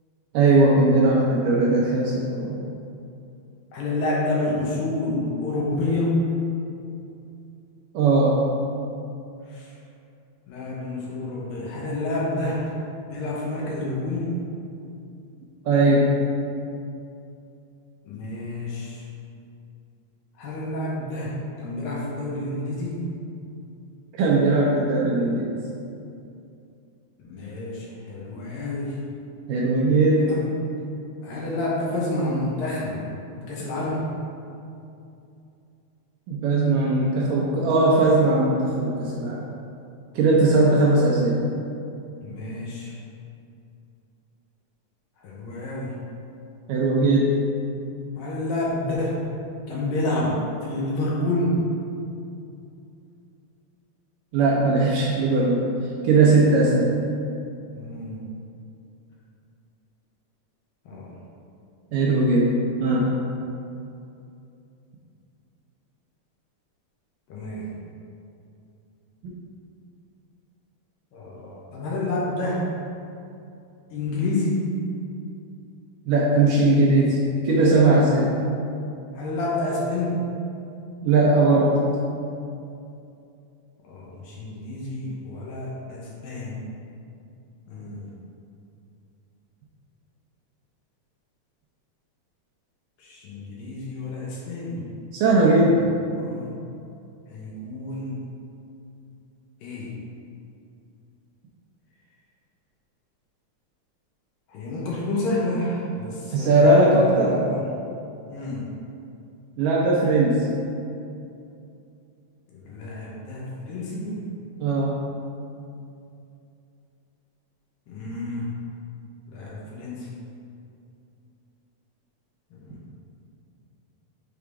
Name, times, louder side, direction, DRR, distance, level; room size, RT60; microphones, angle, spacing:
voice 1, 0.3-2.6 7.9-8.4 15.7-16.1 24.1-25.6 29.5-30.3 36.3-39.4 40.1-41.4 46.7-47.3 54.3-55.7 56.0-56.9 61.9-62.5 62.8-63.1 76.1-77.2 77.4-78.3 81.0-81.7 95.1-95.9 106.3-107.4 109.6-110.5 114.6-114.9, right 2 dB, 80° right, -4 dB, 2.0 m, -19 dB
voice 2, 3.7-6.2 9.5-9.8 10.5-12.7 13.1-14.3 18.0-19.1 20.4-23.0 27.2-29.0 30.2-30.4 31.2-33.1 33.4-34.1 42.2-42.9 45.2-46.0 48.2-49.2 49.7-51.5 57.7-58.2 60.9-61.1 67.3-67.7 71.1-72.6 73.9-74.7 79.1-80.2 83.8-86.6 87.7-88.1 93.0-94.9 96.1-96.5 97.3-98.2 99.6-99.9 104.5-107.6 108.3-108.6 112.5-114.2 117.9-118.5 119.3-120.1 122.5-122.8, left 2 dB, 70° left, -5 dB, 2.6 m, -29 dB
6.8 x 3.5 x 4.7 m, 2.6 s
omnidirectional pair, 4.4 m